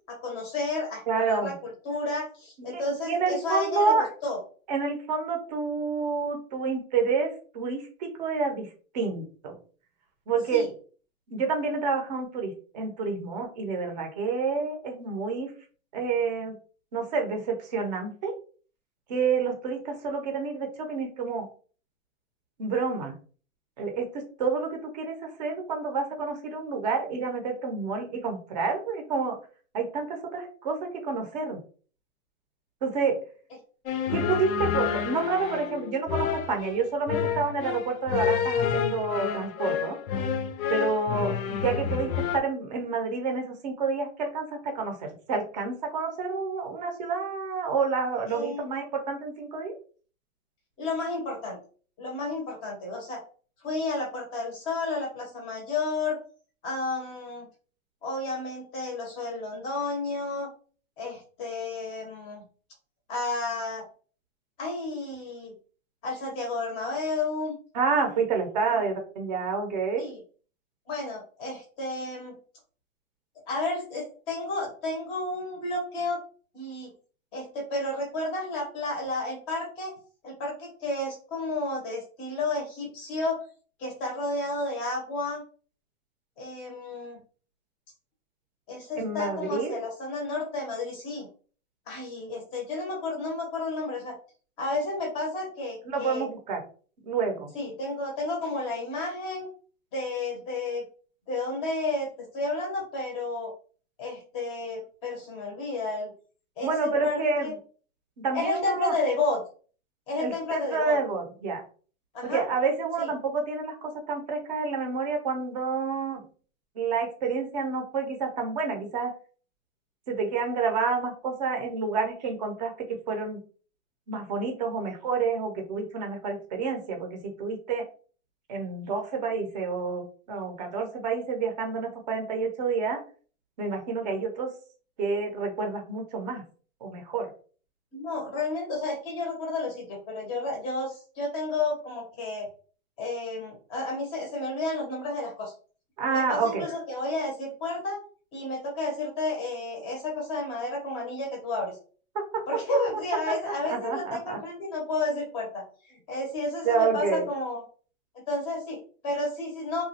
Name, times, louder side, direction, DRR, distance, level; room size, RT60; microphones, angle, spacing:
voice 1, 0.1-1.6 1.8-4.4 10.5-10.7 48.3-48.7 50.8-51.6 52.0-53.2 53.6-56.2 56.6-57.5 58.0-60.5 61.0-62.4 63.1-63.8 64.6-65.5 66.0-67.5 70.0-70.2 70.9-72.4 73.5-76.2 76.5-76.9 77.3-79.9 80.2-83.4 83.8-85.4 86.4-87.2 88.7-91.3 91.9-94.1 94.6-96.3 97.5-99.5 99.9-100.9 101.3-103.5 104.0-106.1 106.6-107.5 108.3-109.4 110.1-111.0 112.1-112.4 113.0-113.1 137.9-142.5 143.0-145.5 146.1-148.0 148.3-151.7 152.5-155.6 155.9-157.6 158.1-159.8, left 2 dB, 15° left, -1 dB, 0.6 m, -31 dB
voice 2, 1.1-1.5 2.6-4.1 4.7-8.7 8.9-9.6 10.3-10.6 11.3-15.5 15.9-16.5 16.9-18.4 19.1-21.5 22.6-23.2 23.8-29.4 29.7-31.6 32.8-33.2 34.1-40.0 40.7-49.8 67.7-70.1 89.0-89.8 95.9-96.6 97.0-97.5 106.6-107.5 108.2-108.9 110.2-111.6 112.2-116.2 116.8-119.1 120.1-122.7 123.1-123.4 124.1-127.8 128.5-133.0 133.6-134.5 135.0-136.4 136.8-137.3 146.0-146.6 152.1-152.4 153.6-154.4 156.6-157.3, right 4 dB, 30° right, 4 dB, 0.6 m, -29 dB
sound 1, 33.9-42.4, left 8 dB, 85° left, 0.6 m, -29 dB
2.9 x 2.2 x 2.7 m, 0.40 s
hypercardioid pair, 160°, 41 cm